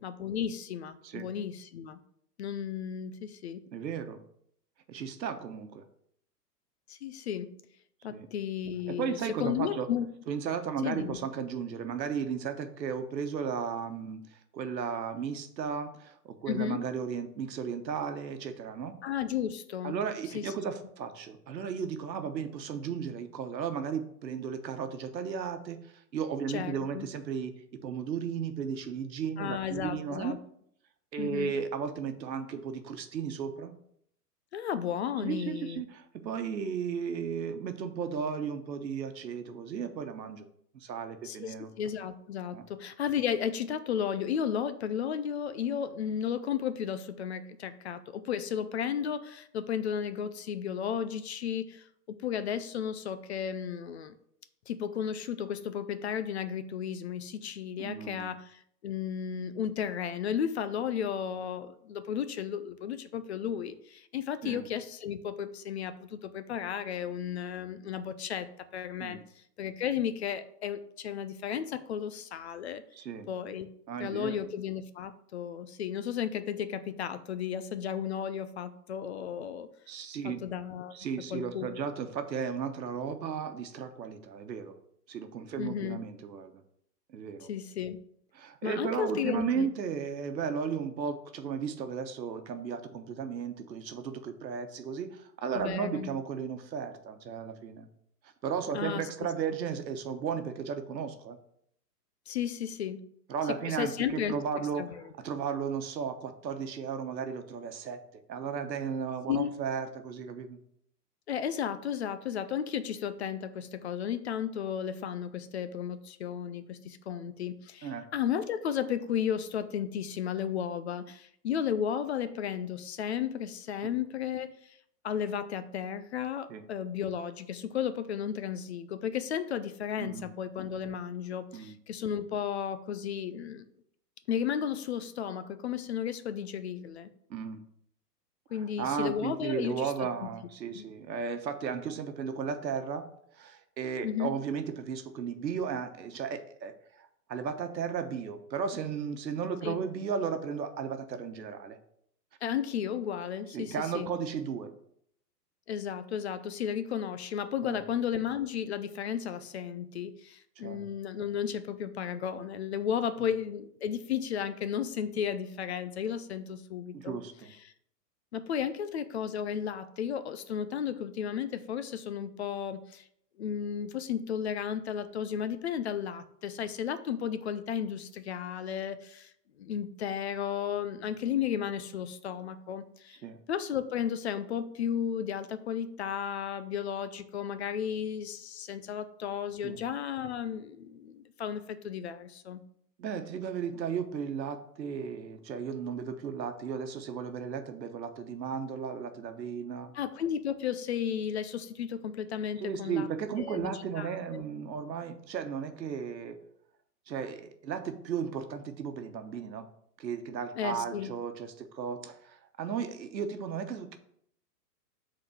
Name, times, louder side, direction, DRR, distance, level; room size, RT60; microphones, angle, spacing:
voice 1, 0.0-2.0 2.4-3.6 6.9-7.5 8.0-10.1 10.8-11.2 16.5-16.8 19.0-20.0 20.3-20.5 26.5-27.1 29.4-30.4 31.2-31.5 34.5-35.8 41.2-54.2 54.7-68.5 68.7-69.2 69.6-72.8 73.3-73.7 74.0-79.7 80.2-81.0 81.3-81.9 85.6-86.0 87.5-88.0 88.6-89.7 95.5-96.1 98.7-99.1 102.3-103.0 103.5-104.9 109.3-109.5 111.3-124.8 125.0-133.7 134.3-137.1 138.5-140.1 140.7-140.8 144.0-144.3 149.6-149.8 152.4-154.1 155.7-167.2 167.6-167.7 168.3-173.0 173.4-179.3 179.6-183.2 183.5-192.6 199.9-203.1 203.4-204.4 210.6-211.1, left 8 dB, 45° left, 12 dB, 0.4 m, -34 dB
voice 2, 3.7-4.2 4.9-5.8 8.1-8.3 8.9-9.9 10.3-19.0 19.8-30.4 31.1-33.7 35.2-40.5 40.7-41.7 42.5-42.6 57.8-58.3 64.4-64.7 69.0-69.2 72.9-73.3 73.9-74.5 79.9-80.4 80.9-84.7 85.1-86.6 87.1-87.5 88.3-97.9 98.4-101.4 103.3-108.0 108.3-110.6 117.8-118.1 126.5-126.6 130.0-130.3 131.5-131.7 137.3-137.6 138.8-143.1 143.3-151.8 153.5-154.7 157.7-157.8 160.6-160.9 166.9-167.5 183.2-183.4 189.6-189.8 193.0-199.9 202.6-206.4 207.1-209.7 210.0-214.0, right 7 dB, 85° right, 8 dB, 1.1 m, -35 dB
5.4 x 4.1 x 6.0 m, 0.68 s
hypercardioid pair, 145°, 50 cm